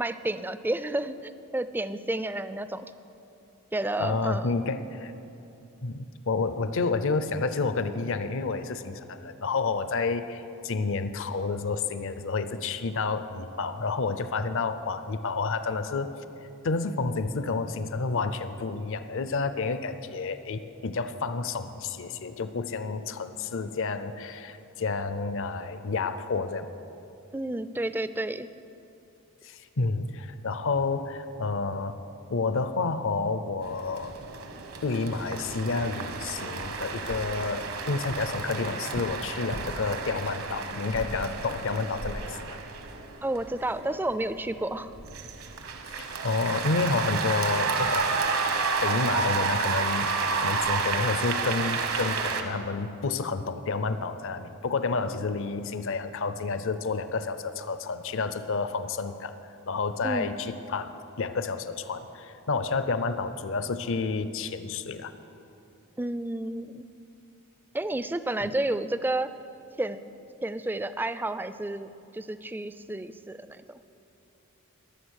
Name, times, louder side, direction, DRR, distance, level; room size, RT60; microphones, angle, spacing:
voice 1, 0.0-2.9 3.7-4.6 27.3-28.5 43.2-44.9 60.0-60.3 66.0-66.9 67.7-69.3 69.8-70.0 70.4-71.9 72.1-73.8, right 1 dB, 10° right, 12 dB, 0.3 m, -31 dB
voice 2, 4.0-5.1 5.8-16.1 16.6-26.7 29.4-32.0 32.3-34.2 34.8-42.6 46.2-48.2 48.8-50.1 50.4-59.3 59.7-65.1, left 4 dB, 65° left, 11 dB, 0.6 m, -30 dB
sound 1, 33.6-52.4, right 4 dB, 75° right, 1.2 m, -31 dB
21.0 x 7.6 x 6.5 m, 2.9 s
head